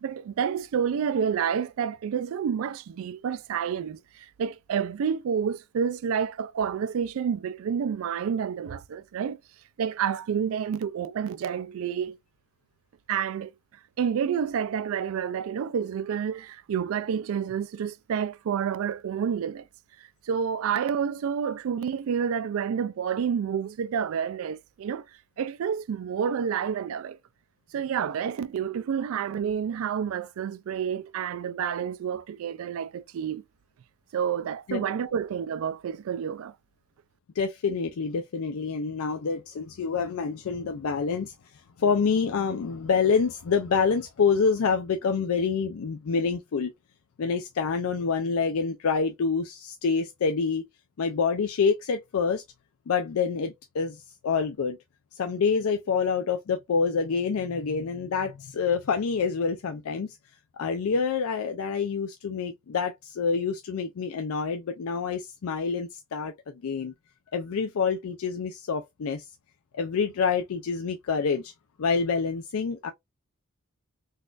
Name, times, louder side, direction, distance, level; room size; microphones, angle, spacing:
voice 1, 0.0-4.0 4.4-9.4 9.8-12.2 13.1-13.5 14.0-19.6 20.3-25.0 25.4-27.2 27.7-33.4 34.1-36.5, right 7 dB, 75° right, 0.3 m, -29 dB
voice 2, 37.4-41.3 41.8-46.7 47.2-50.6 51.0-52.4 52.9-54.8 55.1-60.2 60.6-66.3 66.6-66.9 67.3-69.3 69.7-71.5 71.8-72.9, left 5 dB, 80° left, 0.4 m, -27 dB
3.9 x 2.5 x 2.3 m
head